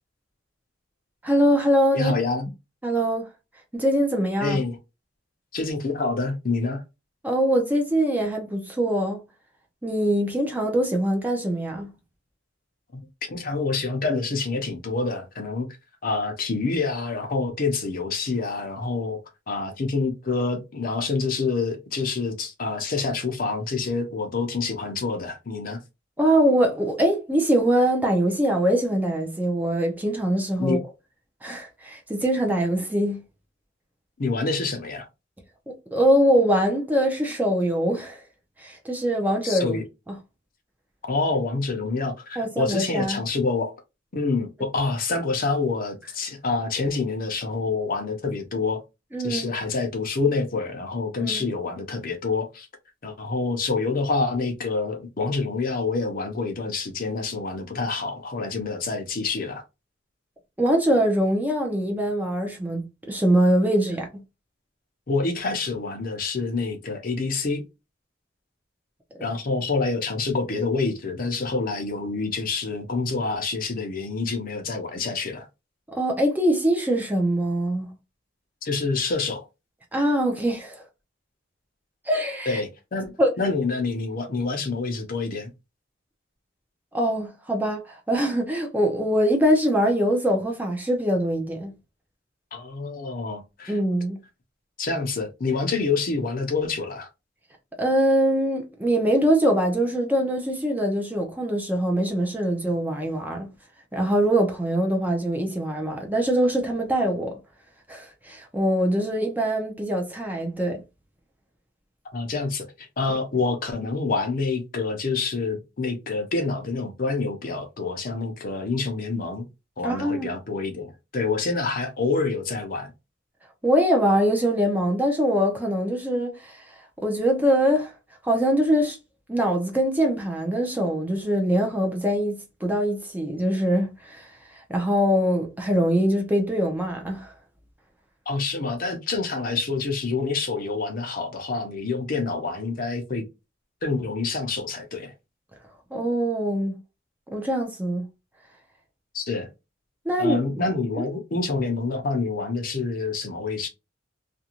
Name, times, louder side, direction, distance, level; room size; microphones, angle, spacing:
voice 1, 1.2-2.1 2.8-3.3 3.7-4.6 7.2-9.2 9.8-11.9 26.2-30.8 31.4-33.2 35.7-38.2 38.6-39.8 40.1-40.2 42.4-43.2 49.1-49.5 51.2-51.5 60.6-64.1 75.9-77.9 79.9-80.8 82.1-82.6 83.2-83.3 86.9-91.7 93.7-94.2 97.8-103.5 103.9-107.4 107.9-110.8 119.8-120.3 123.6-127.9 128.2-129.0 129.3-137.3 145.9-146.8 147.3-148.1 150.0-150.4 151.0-151.1, equal, 10° right, 0.5 m, -23 dB
voice 2, 1.9-2.5 4.4-4.8 5.5-6.8 12.9-15.7 16.0-19.2 19.5-25.8 30.6-30.8 34.2-35.1 39.4-39.8 41.1-43.7 44.1-48.8 49.2-52.7 53.0-59.6 65.1-67.6 69.2-75.5 78.6-79.5 82.5-85.5 92.5-93.8 94.8-97.1 112.1-119.5 119.8-122.9 138.3-143.2 143.8-145.1 149.1-149.5 150.2-153.7, left 3 dB, 50° left, 0.6 m, -27 dB
2.5 x 2.2 x 2.8 m
head